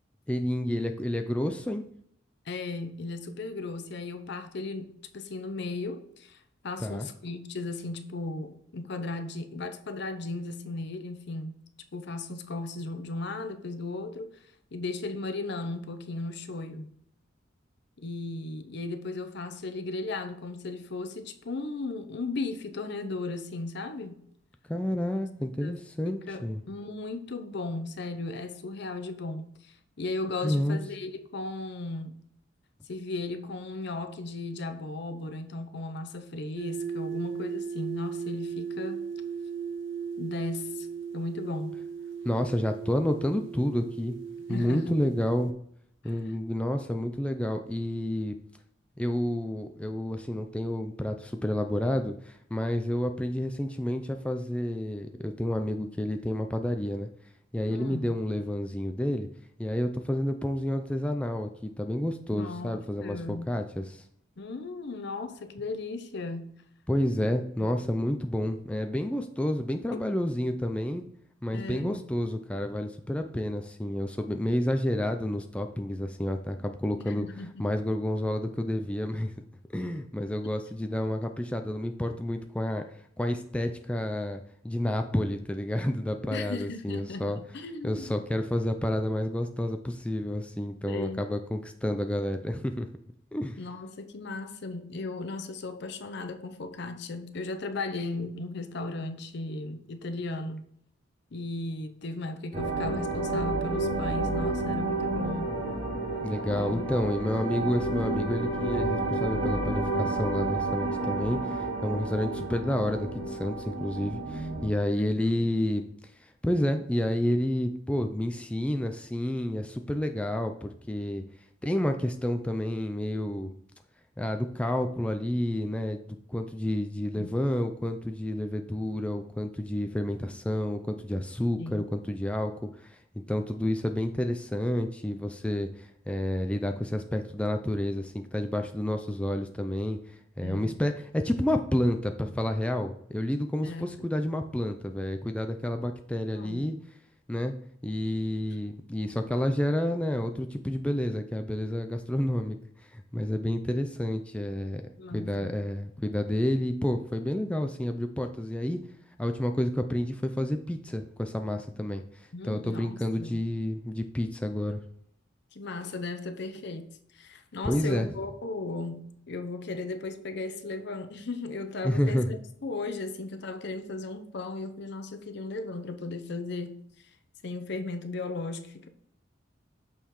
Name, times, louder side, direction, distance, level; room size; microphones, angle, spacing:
voice 1, 0.3-1.8 6.8-7.1 24.7-26.6 30.4-30.8 42.3-44.2 44.5-45.5 46.0-48.3 49.0-57.1 57.5-59.3 59.6-64.0 66.9-71.0 71.4-77.3 77.6-79.3 79.7-82.8 83.2-87.4 87.8-92.9 93.3-93.6 106.2-115.9 116.4-121.2 121.6-123.5 124.2-132.7 133.3-140.0 140.4-146.8 147.3-147.5 147.8-152.6 152.9-158.8 159.2-162.0 162.4-164.8 167.6-168.1 171.8-172.4, left 1 dB, 5° left, 0.4 m, -30 dB
voice 2, 2.5-6.4 6.6-11.6 11.9-14.4 14.7-16.9 18.0-24.2 25.6-32.2 32.9-39.1 40.2-40.9 41.1-41.8 44.5-45.0 46.1-46.2 57.7-58.1 62.3-63.5 64.4-66.6 67.2-67.3 67.6-67.7 69.9-70.0 71.5-72.1 77.0-77.7 86.3-88.2 90.9-91.2 93.6-100.7 101.3-105.6 106.5-106.9 114.9-115.4 127.1-127.3 131.6-131.9 140.4-140.8 143.6-144.1 146.3-146.7 155.0-155.6 162.3-163.4 165.5-176.7 177.4-178.9, left 3 dB, 65° left, 0.6 m, -36 dB
sound 1, 36.6-45.5, right 7 dB, 75° right, 0.7 m, -37 dB
sound 2, 102.5-114.7, right 2 dB, 45° right, 2.6 m, -30 dB
6.4 x 5.6 x 3.0 m
head